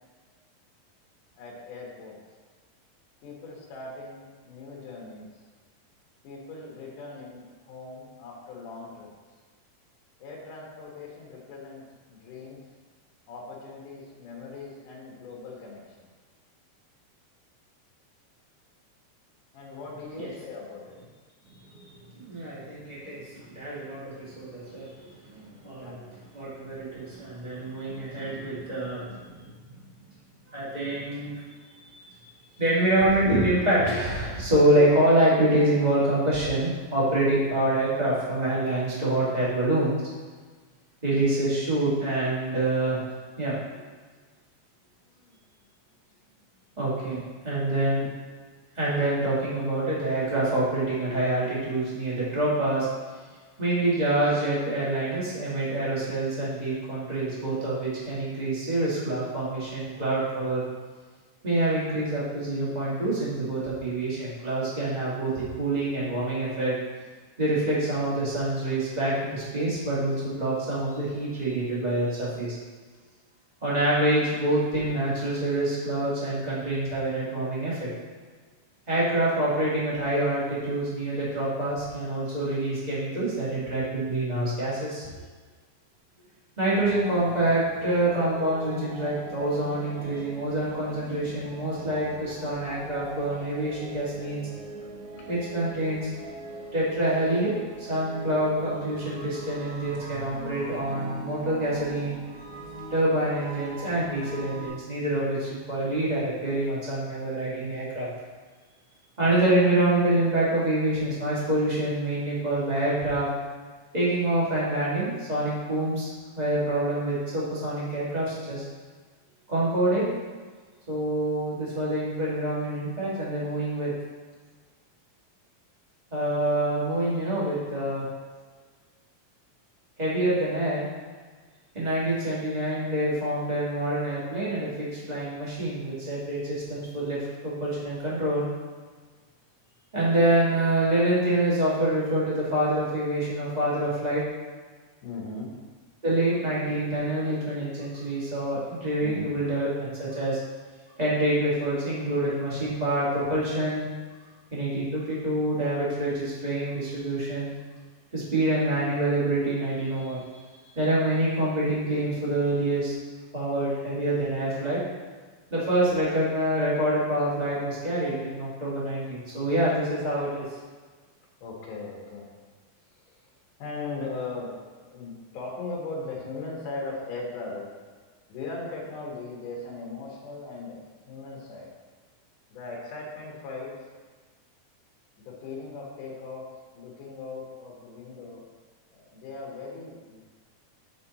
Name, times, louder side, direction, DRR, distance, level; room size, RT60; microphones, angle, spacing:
voice 1, 1.3-2.2 3.2-5.3 6.2-9.1 10.2-12.6 13.3-16.1 19.5-21.0 25.2-26.2 45.0-45.4 95.2-95.3 145.0-145.5 149.0-149.5 171.4-172.3 173.0-173.2 173.6-174.5 174.8-177.7 178.3-180.8 181.1-181.7 182.5-183.7 185.2-186.5 186.7-188.4 188.9-190.2, left 3 dB, 65° left, -3 dB, 2.8 m, -39 dB
voice 2, 21.7-25.2 25.6-26.0 26.3-29.4 30.5-31.3 31.8-32.2 32.5-40.0 41.0-43.0 43.4-43.6 46.8-48.1 48.7-52.9 53.6-60.6 61.4-66.7 67.4-72.5 73.6-77.9 78.9-85.1 86.6-94.5 95.3-96.1 96.7-97.5 97.8-102.2 102.9-108.1 109.2-113.3 113.9-116.1 116.4-118.6 119.5-120.0 120.9-123.9 126.1-128.0 130.0-130.9 131.7-138.5 139.9-144.2 146.0-150.4 151.0-153.9 154.5-157.5 158.1-160.2 160.7-162.9 163.3-164.8 165.5-170.4, right 1 dB, 20° right, -8 dB, 1.1 m, -26 dB
sound 1, 86.7-104.7, right 3 dB, 80° right, 2.7 m, -41 dB
9.1 x 4.3 x 4.1 m, 1.4 s
omnidirectional pair, 4.3 m